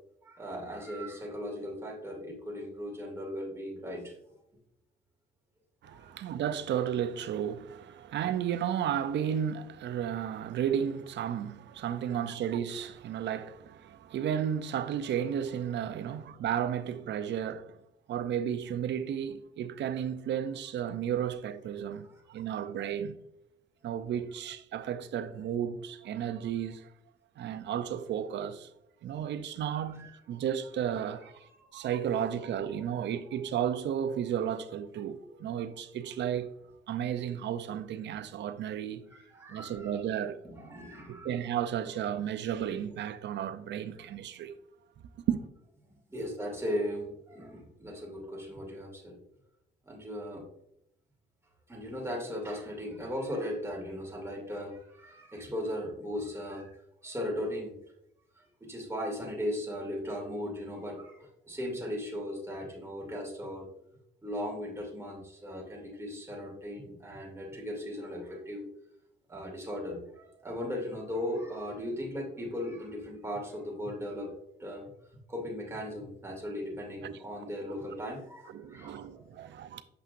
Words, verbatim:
uh, as a psychological factor, it could improve general well-being, right? That's totally true. And you know, I've been uh, reading some something on studies. You know, like even subtle changes in uh, you know barometric pressure or maybe humidity, it can influence uh, neurospectrism in our brain. You know, which affects that moods, energies, and also focus. You know, it's not just uh, psychological. You know, it, it's also physiological too. You know, it's it's like amazing how something as ordinary as a weather can have such a measurable impact on our brain chemistry. Yes, that's a that's a good question. What you have said, and uh, and you know that's uh, fascinating. I've also read that you know sunlight uh, exposure boosts uh, serotonin, which is why sunny days uh, lift our mood. You know, but the same study shows that you know overcast or long winter months uh, can decrease serotonin and uh, trigger seasonal affective uh, disorder. I wonder, you know, though, uh, do you think like people in different parts of the world developed uh, coping mechanism naturally depending on their local time?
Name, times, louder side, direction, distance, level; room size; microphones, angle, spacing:
voice 1, 0.2-4.1 5.9-6.2 22.1-22.2 29.7-30.1 35.4-35.5 39.1-40.0 40.4-41.3 46.1-49.2 49.9-50.5 51.7-56.8 57.0-57.7 58.4-63.7 64.2-68.6 69.3-74.3 74.6-74.8 75.3-79.5, equal, 15° right, 2.4 m, -37 dB
voice 2, 5.8-17.7 18.1-23.2 23.8-26.9 27.4-28.7 29.0-31.4 31.7-36.5 36.9-39.0 39.5-40.4 41.1-44.6 45.3-45.4 77.0-77.4 78.5-79.8, right 9 dB, 65° right, 0.5 m, -33 dB
7.2 x 5.6 x 2.5 m
cardioid pair, 90°, 20 cm